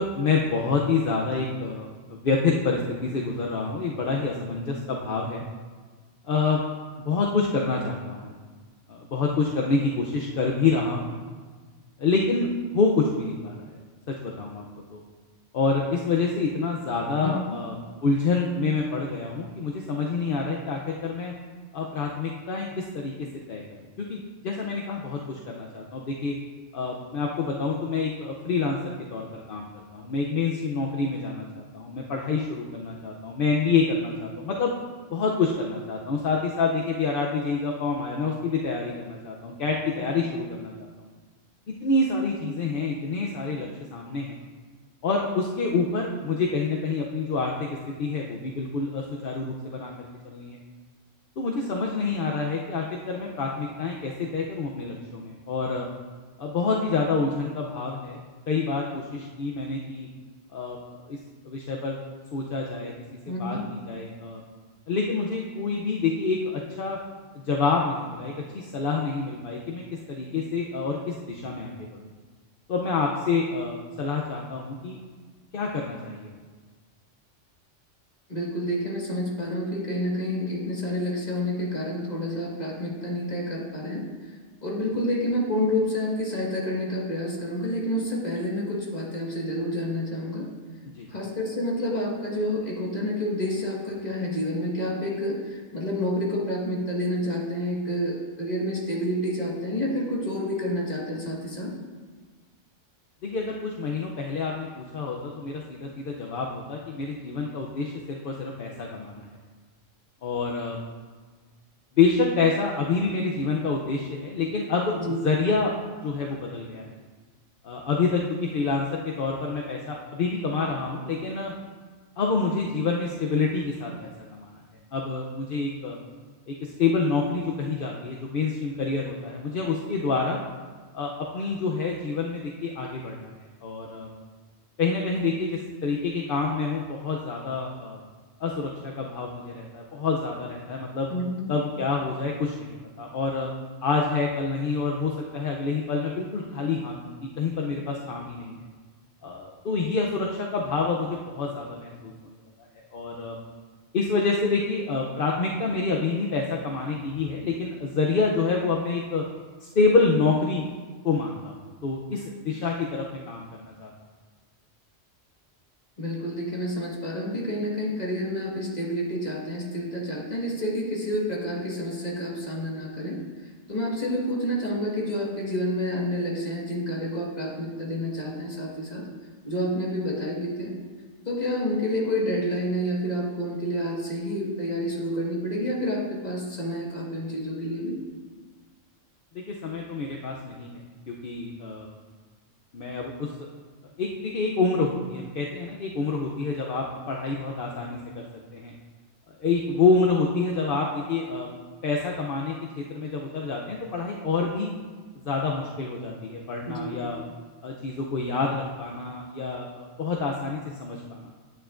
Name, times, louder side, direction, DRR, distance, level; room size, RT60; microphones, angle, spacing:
voice 1, 0.0-5.4 6.2-6.6 7.0-8.4 8.9-11.2 12.0-12.5 12.7-13.8 14.1-14.6 14.9-15.0 15.5-17.7 18.0-21.3 21.7-23.1 23.5-26.4 26.7-34.7 35.1-40.7 41.0-41.1 41.8-44.4 45.0-47.7 48.0-50.6 51.4-55.9 56.4-58.2 58.5-60.1 60.5-60.8 61.1-61.2 61.4-62.0 62.3-62.9 63.3-64.4 64.9-67.0 67.3-69.8 70.1-72.0 72.7-75.0 75.5-76.4 90.9-91.1 103.2-109.3 110.2-110.8 112.0-115.7 116.0-116.8 117.6-121.5 122.2-124.6 124.9-126.0 126.5-130.4 130.9-133.3 133.6-134.2 134.8-138.0 138.4-141.1 141.5-143.5 143.8-148.6 149.2-152.1 152.9-153.4 153.9-159.2 159.6-160.7 161.0-161.5 161.8-163.9 189.3-190.8 191.1-191.9 192.7-193.5 194.0-198.2 198.5-198.7 199.4-201.5 201.8-204.7 205.3-207.2 207.6-211.3, left 4 dB, 55° left, 0 dB, 0.8 m, -27 dB
voice 2, 63.3-63.6 78.3-84.0 84.6-90.5 91.1-101.7 115.0-115.2 141.1-141.4 166.0-173.2 173.7-179.0 179.4-180.7 181.3-188.0 206.7-206.9, left 1 dB, 35° left, -4 dB, 1.7 m, -29 dB
10.0 x 9.3 x 2.5 m, 1.5 s
omnidirectional pair, 1.3 m